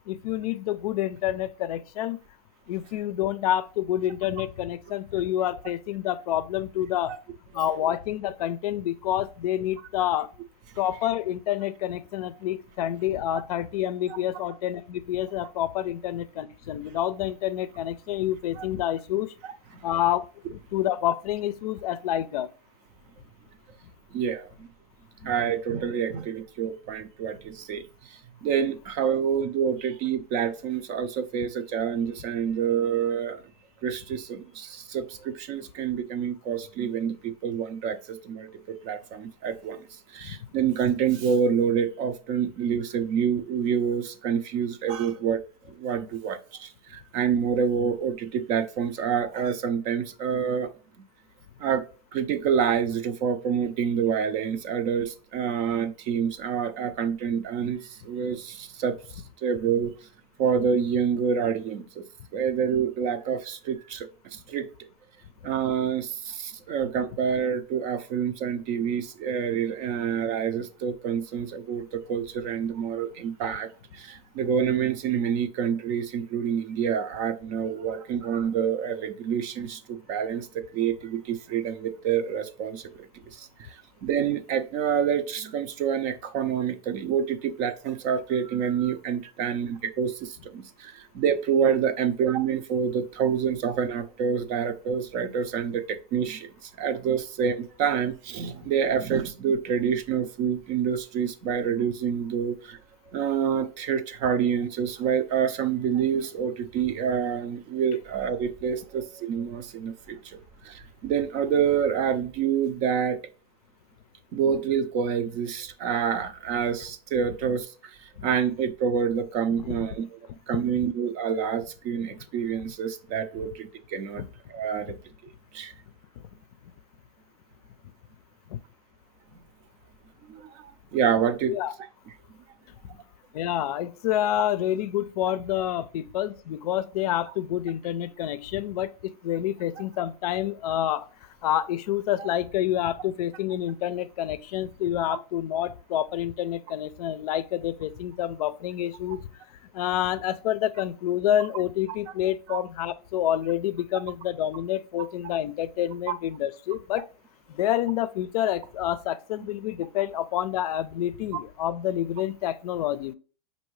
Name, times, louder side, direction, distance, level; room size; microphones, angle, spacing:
voice 1, 0.1-2.2 2.7-7.1 7.5-10.3 10.8-19.3 19.8-22.5 40.2-40.5 119.7-119.9 124.2-124.3 128.5-128.6 131.5-131.7 133.3-141.1 141.4-149.3 149.7-157.0 157.5-163.1, left 12 dB, 70° left, 0.5 m, -28 dB
voice 2, 19.4-19.9 24.1-24.7 25.2-33.4 33.8-50.7 51.6-51.8 52.1-60.1 60.4-62.1 62.3-64.9 65.4-102.8 103.1-113.2 114.3-120.2 120.5-125.0 125.5-125.7 130.3-131.5 132.8-133.0 145.1-145.2 152.5-152.6 156.1-156.2, right 7 dB, 40° right, 0.5 m, -27 dB
5.3 x 2.7 x 3.1 m
supercardioid pair, 140°, 20 cm